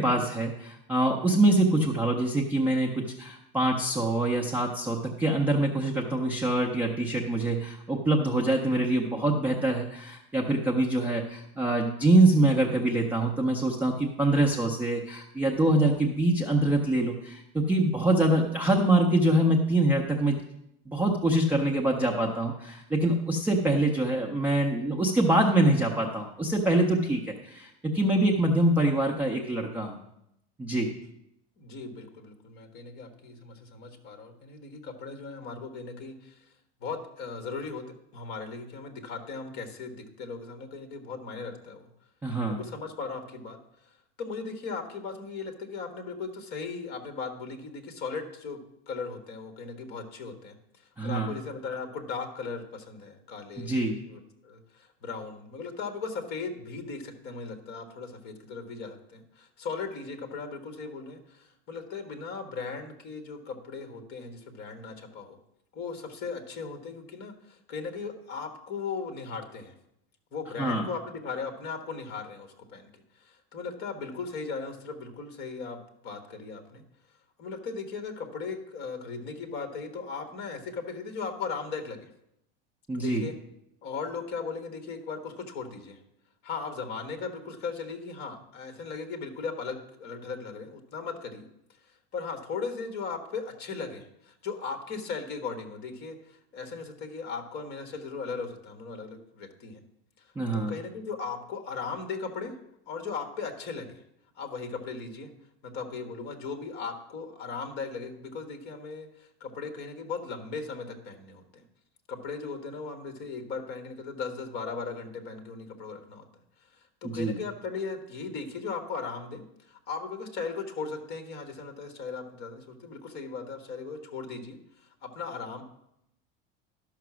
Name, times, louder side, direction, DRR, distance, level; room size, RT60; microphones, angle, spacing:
voice 1, 0.0-20.4 20.9-30.0 30.6-30.9 42.2-42.6 51.0-51.3 53.6-54.0 70.6-70.9 82.9-83.3 100.4-100.7 117.0-117.4, right 1 dB, 5° right, -1 dB, 0.4 m, -25 dB
voice 2, 31.6-36.5 36.8-37.9 38.1-41.9 42.5-43.6 43.8-48.6 48.9-65.4 65.7-69.7 70.3-72.9 73.1-76.8 77.4-82.1 82.9-83.3 83.8-86.0 86.4-91.5 91.9-99.8 100.2-100.3 100.5-102.5 102.9-104.0 104.4-105.3 105.6-111.6 112.1-116.2 116.7-125.6, left 4 dB, 35° left, 6 dB, 1.4 m, -38 dB
12.5 x 5.8 x 6.1 m, 0.80 s
cardioid pair, 180°, 29 cm